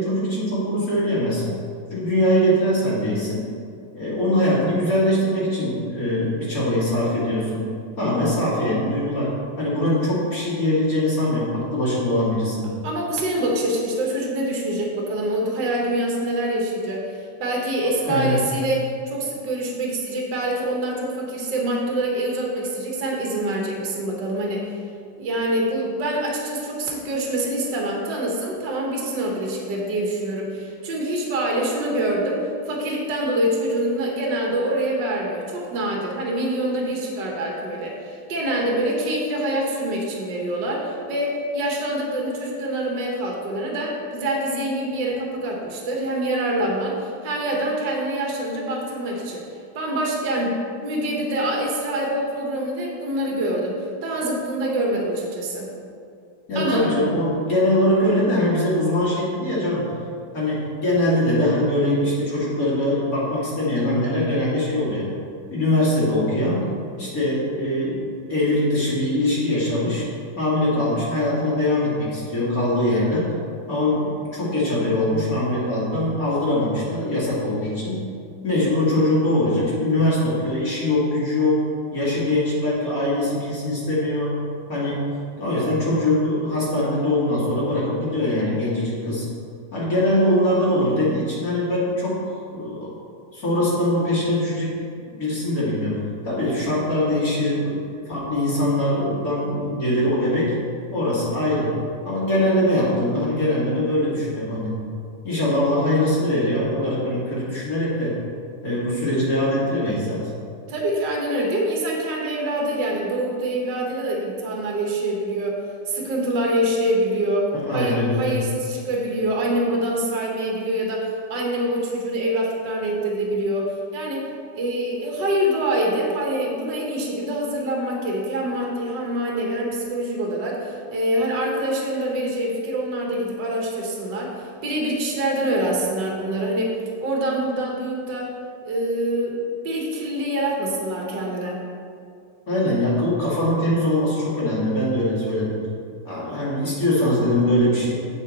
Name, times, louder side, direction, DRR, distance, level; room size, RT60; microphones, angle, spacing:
voice 1, 0.0-1.5 1.9-3.5 3.9-7.6 8.0-12.7 18.1-18.4 56.5-59.9 60.3-65.1 65.5-66.7 67.0-68.0 68.3-70.0 70.4-73.3 73.7-78.1 78.4-81.6 81.9-84.4 84.7-85.0 85.4-89.3 89.7-93.0 93.3-97.8 98.1-100.5 100.9-101.7 102.0-104.7 105.2-108.2 108.6-110.3 117.5-118.3 142.5-145.6 146.0-147.9, left 1 dB, 50° left, -7 dB, 2.4 m, -22 dB
voice 2, 12.8-24.7 25.2-49.5 49.8-55.7 56.6-56.9 110.7-115.6 115.9-136.7 137.0-138.3 138.6-141.6, right 1 dB, 70° right, -1 dB, 1.9 m, -25 dB
8.2 x 7.8 x 4.1 m, 2.3 s
omnidirectional pair, 2.0 m